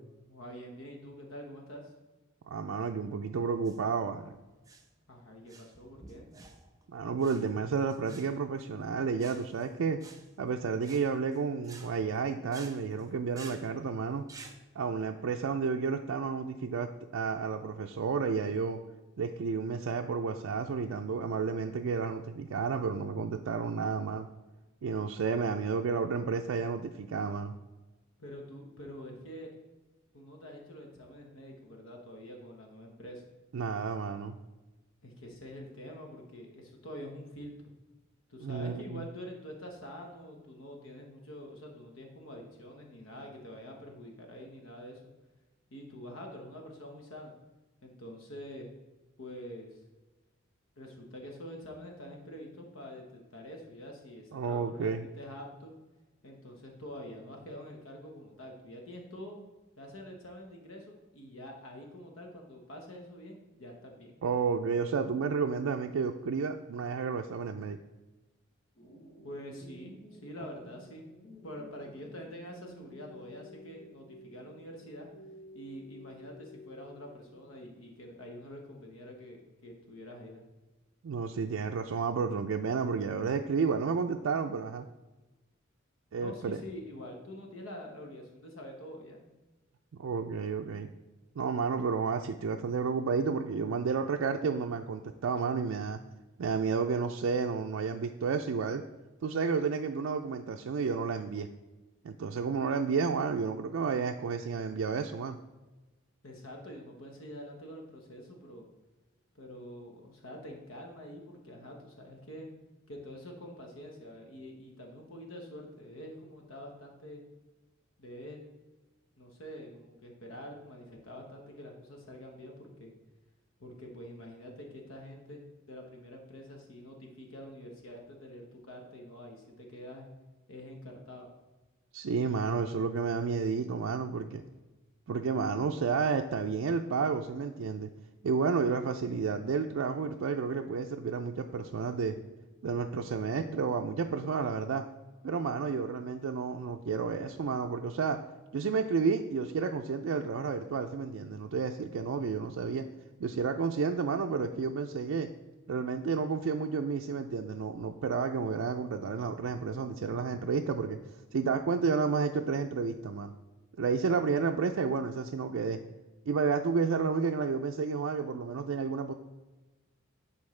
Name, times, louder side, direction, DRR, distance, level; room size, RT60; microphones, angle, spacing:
voice 1, 0.3-1.9 5.1-6.3 28.2-29.5 30.1-33.2 35.0-37.5 38.3-45.0 45.7-47.3 47.8-48.7 49.2-49.8 50.8-55.7 56.2-59.4 59.8-64.1 69.2-71.1 71.4-75.1 75.5-80.4 86.2-89.2 106.2-108.7 109.3-112.5 112.9-117.2 118.0-118.4 119.2-122.9 123.6-130.1 130.5-131.3, equal, 75° left, 1 dB, 1.2 m, -46 dB
voice 2, 2.5-4.4 6.9-10.0 10.4-14.3 14.8-18.8 19.2-24.3 24.8-27.6 33.5-34.4 38.4-39.1 54.3-55.0 64.2-67.8 81.0-84.9 86.1-86.6 90.0-90.9 91.4-96.0 96.4-98.8 99.2-101.5 102.0-105.4 131.9-134.4 135.1-137.9 138.2-142.2 142.6-144.8 145.2-148.2 148.5-152.8 153.2-155.3 155.7-163.3 163.8-165.8 166.3-169.1, right 5 dB, 90° right, 3 dB, 0.4 m, -31 dB
sound 1, 3.5-14.6, right 3 dB, 15° right, 0.7 m, -53 dB
sound 2, 68.7-77.7, left 1 dB, 50° left, 1.4 m, -53 dB
10.5 x 4.4 x 3.3 m, 1.1 s
head